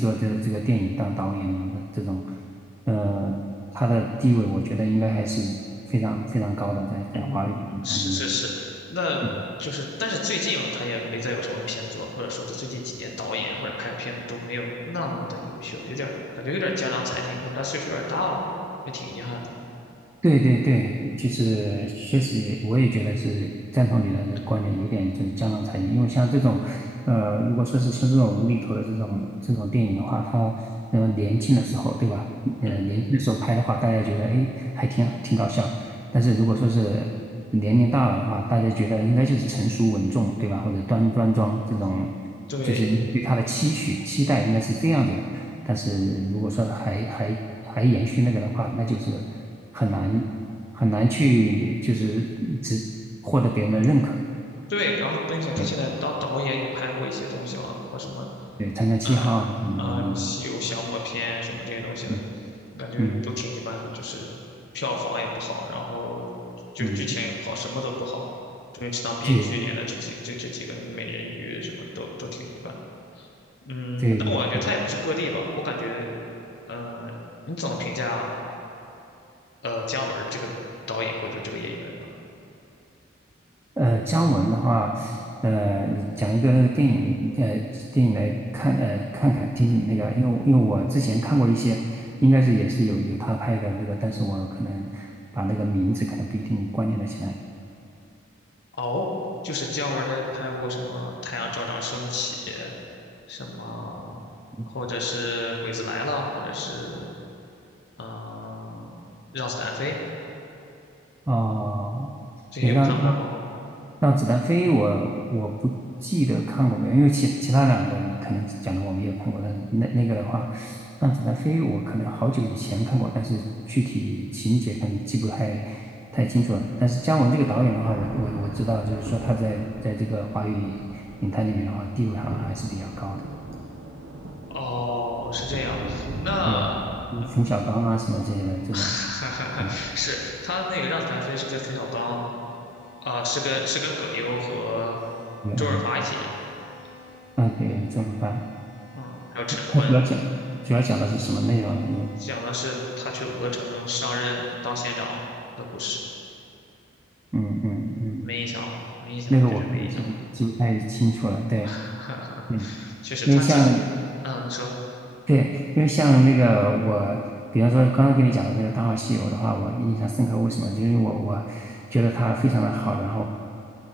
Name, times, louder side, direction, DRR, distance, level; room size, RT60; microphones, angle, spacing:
voice 1, 0.0-2.4 2.9-3.4 3.7-5.6 5.9-8.2 20.2-37.1 37.5-42.1 42.6-49.2 49.7-50.3 50.7-52.9 53.2-54.2 55.6-55.7 58.6-60.3 62.1-62.2 63.0-63.2 66.8-67.1 69.2-69.5 74.0-74.3 83.8-97.4 104.6-104.7 111.3-112.1 112.6-113.1 114.0-133.2 136.5-136.7 137.1-138.9 139.6-139.7 145.4-145.8 147.4-148.4 149.7-150.2 150.6-152.1 157.3-158.3 159.3-161.7 162.5-162.7 163.3-163.8 165.3-167.2 167.5-173.2, right 1 dB, 15° right, 2 dB, 0.3 m, -23 dB
voice 2, 7.1-9.2 9.6-18.4 18.8-19.5 32.6-32.9 42.5-42.8 54.7-58.3 59.0-59.3 59.8-62.2 62.7-64.3 64.7-66.2 66.7-68.2 68.7-72.8 73.2-73.3 73.6-76.1 76.7-77.1 77.5-78.3 79.6-80.5 80.9-82.1 98.8-99.1 99.4-102.7 103.3-104.2 104.7-107.1 108.0-108.9 109.3-110.0 112.5-113.3 134.5-136.7 137.2-137.6 138.7-142.3 143.0-145.0 145.6-146.3 148.9-149.9 152.2-155.2 155.6-156.0 158.2-158.7 159.0-159.9 161.6-163.8 164.2-164.7, left 2 dB, 60° left, 0 dB, 1.0 m, -30 dB
sound 1, 124.6-124.7 125.9-126.0 126.4-140.4, right 1 dB, 75° right, 0.8 m, -39 dB
sound 2, 137.3-154.9, left 2 dB, 90° left, 2.4 m, -50 dB
18.0 x 6.1 x 3.9 m, 2.7 s
head